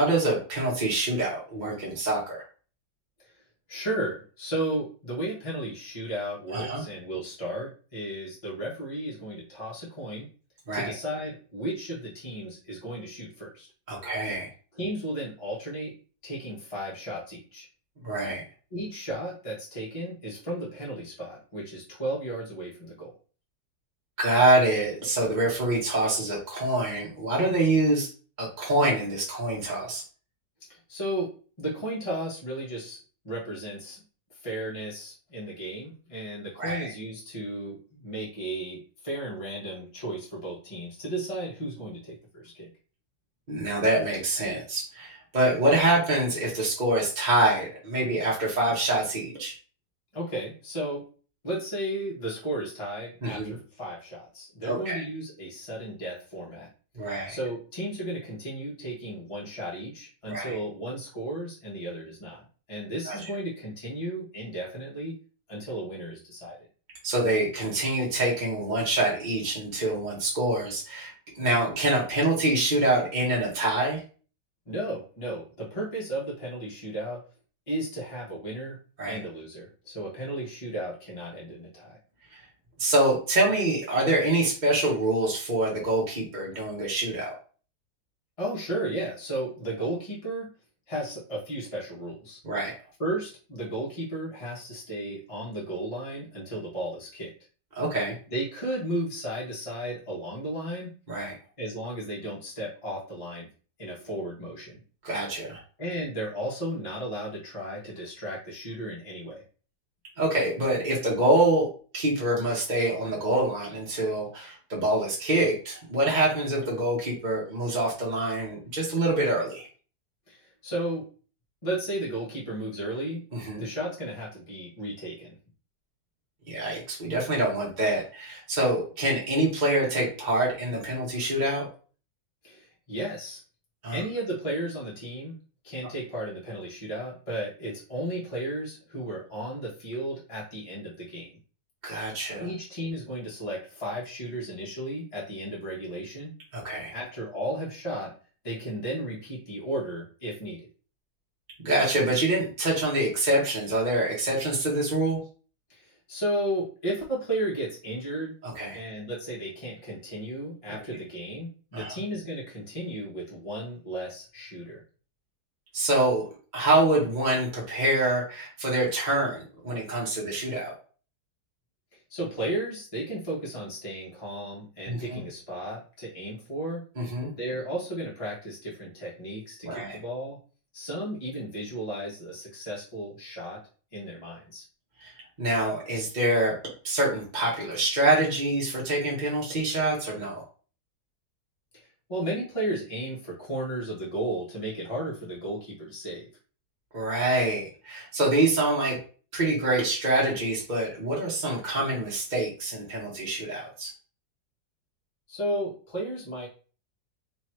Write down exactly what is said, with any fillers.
How does a penalty shootout work in soccer? Sure. So the way a penalty shootout works Uh-huh. and will start is the referee is going to toss a coin to Right. decide which of the teams is going to shoot first. Okay. Teams will then alternate taking five shots each. Right. Each shot that's taken is from the penalty spot, which is twelve yards away from the goal. Got it. So the referee tosses a coin. Why do they use a coin in this coin toss? So the coin toss really just represents fairness in the game, and the coin is Right. used to make a fair and random choice for both teams to decide who's going to take the first kick. Now that makes sense. But what happens if the score is tied, maybe after five shots each? Okay, so let's say the score is tied after Hmm. five shots. They're going to Okay. use a sudden death format. Right. So teams are going to continue taking one shot each Right. until one scores and the other does not. And this is Gotcha. going to continue indefinitely until a winner is decided. So they continue taking one shot each until one scores. Now, can a penalty shootout end in a tie? No, no. The purpose of the penalty shootout is to have a winner and Right. a loser. So a penalty shootout cannot end in a tie. So tell me, are there any special rules for the goalkeeper during a shootout? Oh, sure. Yeah. So the goalkeeper has a few special rules. Right. First, the goalkeeper has to stay on the goal line until the ball is kicked. Okay. They could move side to side along the line Right. as long as they don't step off the line in a forward motion. Gotcha. And they're also not allowed to try to distract the shooter in any way. Okay, but if the goalkeeper must stay on the goal line until the ball is kicked, what happens if the goalkeeper moves off the line just a little bit early? So let's say the goalkeeper moves early, the Hmm. shot's going to have to be retaken. Yikes, we definitely don't want that. So, can any player take part in the penalty shootout? Yes, Uh, any of the players on the team can take part in the penalty shootout, but it's only players who were on the field at the end of the game. gotcha. Each team is going to select five shooters initially at the end of regulation. Okay. After all have shot, they can then repeat the order if needed. Gotcha, but you didn't touch on the exceptions. Are there exceptions to this rule? So, if a player gets injured Okay. and let's say they can't continue after Right. the game, the Uh-huh. team is going to continue with one less shooter. So, how would one prepare for their turn when it comes to the shootout? So, players, they can focus on staying calm and picking a Hmm. spot to aim for. Hmm. They're also going to practice different techniques to kick the Right. ball. Some even visualize a successful shot in their minds. Now, is there certain popular strategies for taking penalty shots or no? Well, many players aim for corners of the goal to make it harder for the goalkeeper to save. Right. So these sound like pretty great strategies, but what are some common mistakes in penalty shootouts? So, players might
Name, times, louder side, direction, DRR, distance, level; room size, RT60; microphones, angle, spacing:
voice 1, 0.0-2.4 6.5-6.8 10.7-10.9 13.9-14.5 18.0-18.4 24.2-28.1 28.4-30.0 36.6-36.9 43.5-49.5 53.2-53.5 54.6-55.0 57.0-57.4 60.3-60.6 63.0-63.2 67.0-74.0 79.0-79.2 82.3-82.4 82.8-87.3 92.4-92.7 97.7-98.1 101.1-101.3 105.0-105.6 110.2-111.7 111.9-119.6 123.3-123.6 126.5-131.7 133.8-134.0 141.8-142.5 146.5-146.9 151.6-155.2 158.4-158.8 160.7-160.8 161.7-162.0 165.7-166.2 166.5-170.7 174.9-175.2 177.0-177.3 179.6-180.0 185.0-185.1 185.4-186.5 186.8-190.4 196.9-199.0 199.3-203.9, right 1 dB, 30° right, -4 dB, 1.1 m, -25 dB
voice 2, 3.7-10.3 10.7-13.7 14.7-15.9 16.2-17.6 18.7-23.1 30.7-31.3 31.6-33.0 33.2-34.0 34.3-42.7 50.1-51.0 51.4-56.7 57.0-65.2 65.5-66.7 74.7-77.2 77.7-78.8 79.0-82.0 88.4-90.5 90.9-92.4 93.0-97.3 98.3-100.9 101.6-103.5 103.8-104.8 105.8-109.4 120.3-121.0 121.6-123.2 123.6-125.4 132.4-133.4 133.9-135.4 135.6-141.4 142.1-146.3 146.9-148.1 148.4-150.7 155.7-158.3 158.7-164.8 172.1-176.8 177.3-180.4 180.7-183.6 183.9-184.6 191.7-196.3 205.3-206.5, right 1 dB, 20° left, -6 dB, 1.2 m, -34 dB
3.4 x 3.1 x 4.5 m, 0.38 s
omnidirectional pair, 2.0 m